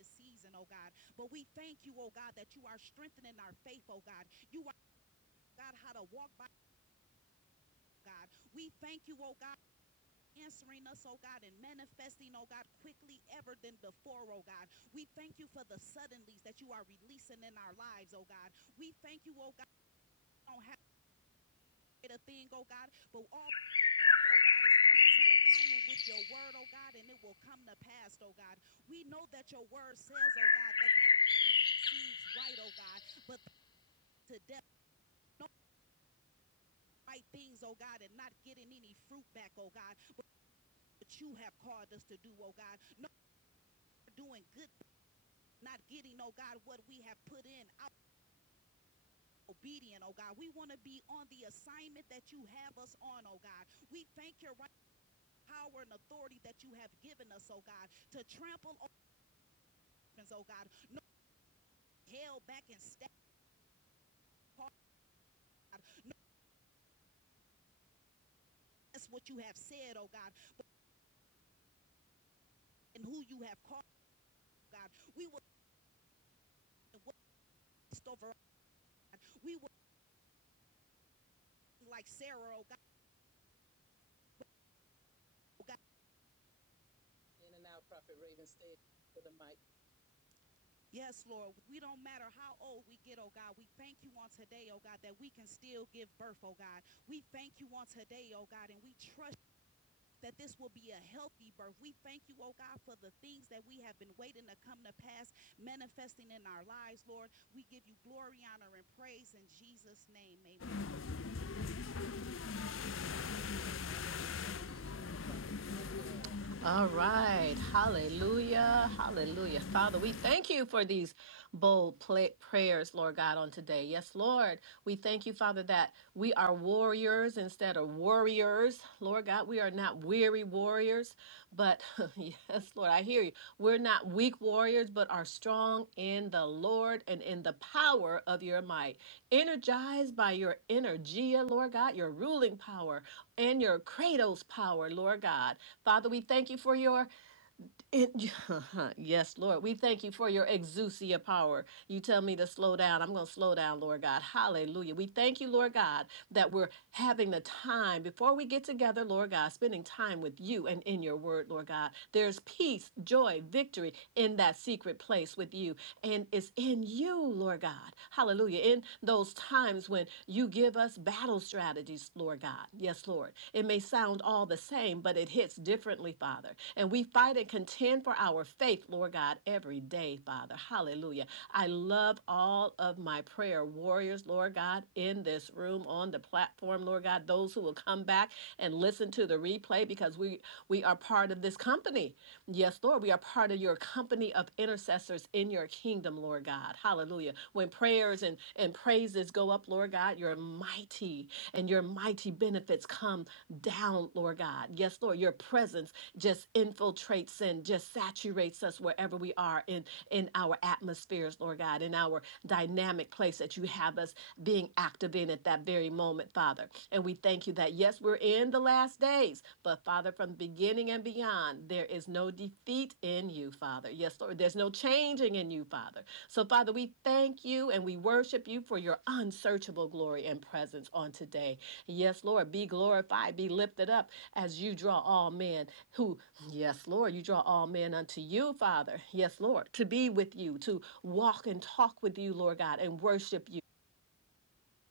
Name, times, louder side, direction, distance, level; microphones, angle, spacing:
voice 1, 0.0-4.7 5.6-6.5 8.0-9.6 10.3-19.6 20.5-20.8 22.0-23.5 24.3-30.9 31.8-33.4 34.3-34.6 35.4-35.5 37.1-40.1 41.1-43.1 44.1-44.7 45.6-47.9 49.5-54.7 55.5-58.9 60.1-61.0 62.1-63.1 64.6-64.7 65.7-66.1 68.9-70.5 72.9-73.8 74.7-75.4 76.9-77.1 77.9-78.3 79.2-79.7 81.8-82.7 85.7-85.8 90.9-99.4 100.2-110.8, right 3 dB, 40° right, 6.4 m, -54 dB
sound 1, 23.5-26.7 30.2-33.1, left 5 dB, 20° left, 0.4 m, -28 dB
voice 2, 87.4-88.8 89.1-89.6 113.0-116.4, right 1 dB, 15° right, 4.6 m, -59 dB
sound 2, 110.6-120.4, left 4 dB, 70° left, 0.8 m, -42 dB
voice 3, 116.6-125.9 126.2-147.2 147.6-243.6, right 5 dB, 70° right, 0.6 m, -33 dB
head